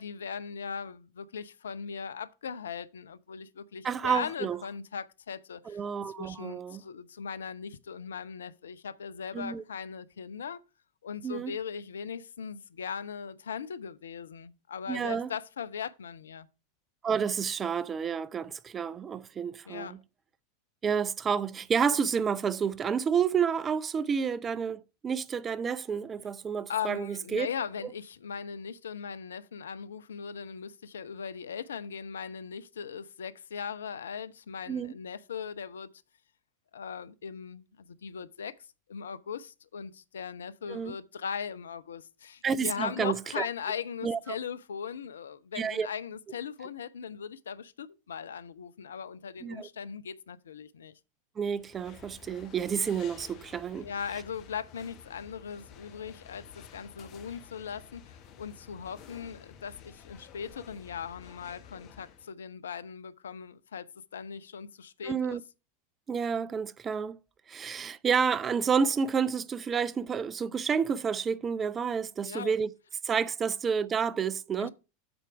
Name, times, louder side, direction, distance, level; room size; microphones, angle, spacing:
voice 1, 0.0-5.8 6.2-10.6 11.0-16.5 19.7-20.0 26.7-35.9 36.7-38.6 38.9-51.0 53.8-65.4 72.2-72.5 74.6-74.7, left 7 dB, 70° left, 0.5 m, -39 dB
voice 2, 3.8-4.6 5.7-6.8 9.3-9.6 11.2-11.5 14.9-15.3 17.0-20.0 20.8-27.5 34.7-34.9 40.7-40.9 42.4-43.5 44.0-44.2 45.5-45.9 49.4-49.7 51.4-53.9 65.0-65.4 66.1-67.2 67.5-72.7 73.0-74.7, right 6 dB, 25° right, 0.4 m, -30 dB
sound 1, 51.6-62.3, left 8 dB, 40° left, 1.0 m, -52 dB
7.9 x 4.4 x 5.9 m
figure-of-eight pair, 85°, 0 cm